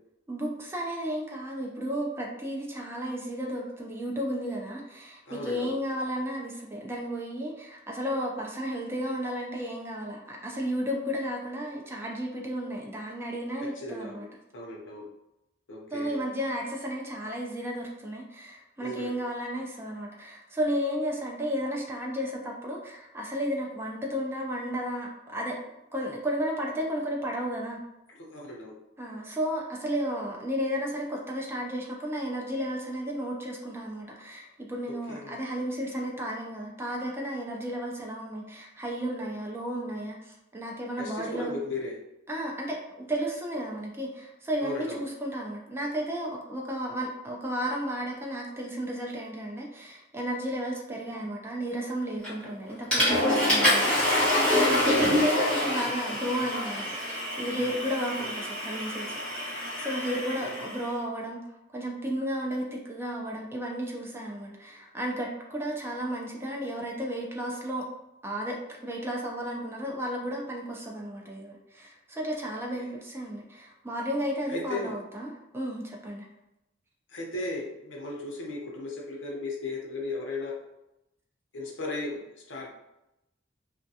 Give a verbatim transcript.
Books అనేది ఏం కాదు. ఇప్పుడు ప్రతీది చాలా ఈజీగా దొరుకుతుంది. యూట్యూబ్ ఉంది గదా! నీకేం అవునండి. అవును. గావాలన్నా అది ఇస్తది. దానికి బోయి అసలు పర్సన్ హెల్తీగా ఉండాలంటే ఏం గావాలా? అ అసలు యూట్యూబ్ కూడా గాకుండా చాట్ జీపీటీ ఉన్నాయి. దాన్ని అడిగినా ఖచ్చితంగా. చెప్తదనమాట. అవునండి. అవును. So, okay. ఈ మధ్య యాక్సెస్ అనేవి చాలా ఈజీగా దొరుకుతున్నాయి. మనకేం నిజమే. గావాలన్నా ఇస్తదనమాట. సో, నేనేం చేశా అంటే ఏదైనా స్టార్ట్ చేసేటప్పుడు అసలు ఇది నాకు వంటుతుందా? వండదా? అదే కొన్ని కొన్ని కొన్ని పడతాయి. కొన్ని కొన్ని పడవు గదా! అవునండి. అవును. ఆ! సో, అసలు నేనేదైనా సరే కొత్తగా స్టార్ట్ జేసినప్పుడు నా ఎనర్జీ లెవెల్స్ అనేది నోట్ చేసుకుంటా అనమాట. ఇప్పుడు నేను ఓకే. అదే హలీమ్ సీడ్స్ అనేది తాగాను గదా! తాగాక నా ఎనర్జీ లెవెల్స్ ఎలా ఉన్నాయి? హై ఉన్నాయా? లో ఉన్నాయా? నాకేమన్నా టెస్ట్ బాడీలో చేసుకోవాలి మీకు మీరే. ఆ! అంటే తెలుస్తుంది గదా మనకి. సో, ఇవన్నీ అవునండి. అవును. చూసుకుంటా అనమాట. నాకైతే ఒక ఒక వన్ ఒక వారం వాడాక నాకు తెలిసిన రిజల్ట్ ఏంటి అంటే ఎనర్జీ లెవెల్స్ పెరిగాయనమాట. నీరసం లేకుంటుండే. ఇంతకు ముందు లేకుంటుండే. అండ్ హెయిర్ కూడా కొంచెం బాగా గ్రో అయిందనమాట. ఇది హెయిర్ కూడా బాగా పనిచేస్తది హనీ సీడ్స్. సో, హెయిర్ కూడా గ్రో అవ్వడం, కొంచెం థిన్‌గా ఉండేది థిక్‌గా అవ్వడం ఇవన్నీ చూసా అనమాట. అండ్ గట్ కూడా చాలా మంచిది. అండ్ ఎవరైతే వెయిట్ లాస్‌లో అదే వెయిట్ లాస్ అవ్వాలనుకున్నారో వాళ్ళకి గూడా పనికొస్తదనమాట ఇది. సో, ఇట్లా చాలా బెనిఫిట్సే ఉన్నాయి. మార్నింగ్ అయితే అది అయితే, ఫాలో అవుతా. హ్మ్. చెప్పండి. అయితే మిమ్మల్ని చూసి మీ కుటుంబ సభ్యులు గాని, మీ స్నేహితులు గాని ఎవరైనా ఇన్‌స్పైర్ అయ్యి స్టార్ట్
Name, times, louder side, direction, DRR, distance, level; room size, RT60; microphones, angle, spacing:
voice 1, 0.3-14.3 15.9-25.5 25.9-27.8 29.0-41.5 42.3-42.8 43.1-54.2 54.5-61.4 61.7-67.9 68.2-68.6 68.8-76.3, equal, 15° right, -1 dB, 0.3 m, -33 dB
voice 2, 5.3-5.7 13.8-14.2 14.5-15.0 15.7-16.2 18.8-19.1 28.3-28.7 35.1-35.3 41.0-42.0 44.6-45.0 57.6-57.8 58.2-58.3 60.4-60.5 74.5-74.9 77.1-80.5 81.5-82.7, left 2 dB, 70° left, -2 dB, 0.7 m, -36 dB
Water / Toilet flush, 52.2-52.5 52.9-60.8, left 1 dB, 5° left, 1.2 m, -26 dB
2.3 x 2.2 x 2.7 m, 0.88 s
head